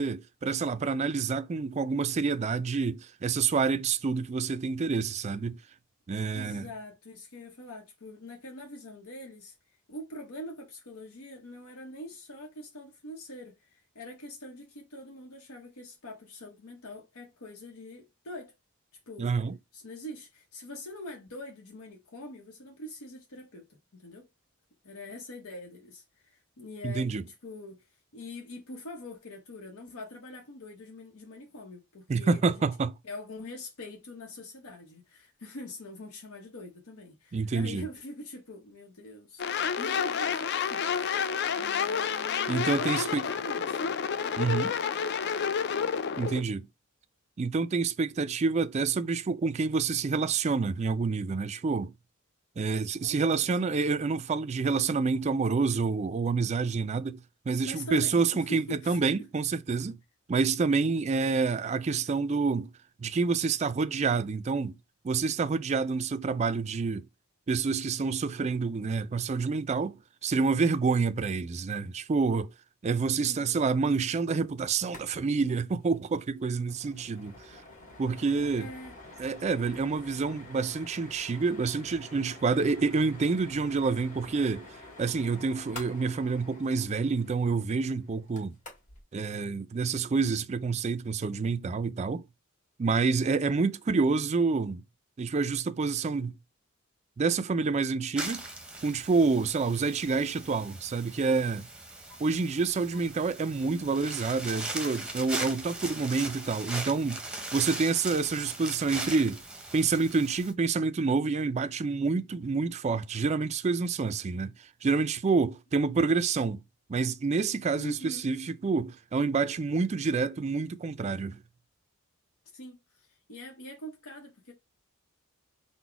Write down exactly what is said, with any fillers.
para, sei lá, para analisar com, com alguma seriedade essa sua área de estudo que você tem interesse, sabe? É, Exato, isso que eu ia falar. Tipo, na, na visão deles, o problema com a psicologia não era nem só a questão do financeiro. Era a questão de que todo mundo achava que esse papo de saúde mental é coisa de doido. Tipo, aham, isso não existe. Se você não é doido de manicômio, você não precisa de terapeuta, entendeu? Era essa a ideia deles. E aí, entendi. tipo, e, e por favor, criatura, não vá trabalhar com doido de, mani- de manicômio, porque, gente, é algum respeito na sociedade. Senão vão te chamar de doida também. Aí Entendi. eu fico tipo, meu Deus. Então tem expec... Uhum, entendi. Então tem expectativa até sobre, tipo, com quem você se relaciona em algum nível, né? Tipo, é, se se relaciona, eu eu não falo de relacionamento amoroso ou, ou amizade nem nada, mas é Mas tipo também. pessoas com quem é também, com certeza, mas também é a questão do de quem você está rodeado. Então, você está rodeado no seu trabalho de pessoas que estão sofrendo, né, com a saúde mental, seria uma vergonha para eles, né? Tipo, é você está, sei Uhum. lá, manchando a reputação da família ou qualquer coisa nesse sentido. Porque É, é, é, velho, é uma visão bastante antiga, bastante antiquada. E- e- Eu entendo de onde ela vem, porque, assim, eu tenho, eu- minha família é um pouco mais velha, então eu vejo um pouco é, dessas coisas, esse preconceito com saúde mental e tal. Mas é, é muito curioso, a gente vê a justa posição dessa família mais antiga com, tipo, sei lá, o Zeitgeist atual, sabe? Que é. Hoje em dia, saúde mental é é muito valorizada, é, tipo, é o, é o tópico do momento e tal. Então, você tem essa, essa disposição entre pensamento antigo e pensamento novo, e é um embate muito, muito forte. Geralmente as coisas não são assim, né? Geralmente, tipo, tem uma progressão. Mas nesse caso em uhum. específico, é um embate muito direto, muito contrário. Sim. E é, e é complicado, porque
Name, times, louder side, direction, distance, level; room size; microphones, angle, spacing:
voice 1, 0.0-5.6 6.1-6.7 19.2-19.5 26.8-27.2 32.1-32.9 37.3-37.9 42.5-43.2 44.4-44.7 46.2-46.7 47.4-51.9 52.6-57.2 57.5-60.0 60.3-62.7 63.0-64.7 65.0-67.0 67.5-72.5 72.8-77.6 78.0-78.7 79.2-84.7 85.0-88.6 89.1-92.2 92.8-94.8 95.2-96.3 97.2-98.4 98.8-101.7 102.2-107.2 107.5-109.4 109.7-114.5 114.8-116.6 116.9-121.4, right 4 dB, 30° right, 0.3 m, -28 dB
voice 2, 6.3-9.5 9.9-18.5 19.1-19.3 19.7-24.3 24.8-32.7 33.0-43.9 53.0-53.6 57.6-59.3 73.2-73.6 78.6-79.0 117.8-118.3 122.5-124.5, left 1 dB, 90° left, 0.9 m, -43 dB
sound 1, 39.4-46.4, left 7 dB, 50° left, 0.4 m, -30 dB
sound 2, 74.8-75.1 75.3-75.4 75.8-76.0 76.3-89.0, left 2 dB, 35° left, 1.5 m, -49 dB
sound 3, 98.2-110.5, right 2 dB, 5° right, 0.7 m, -39 dB
4.0 x 2.1 x 4.5 m
head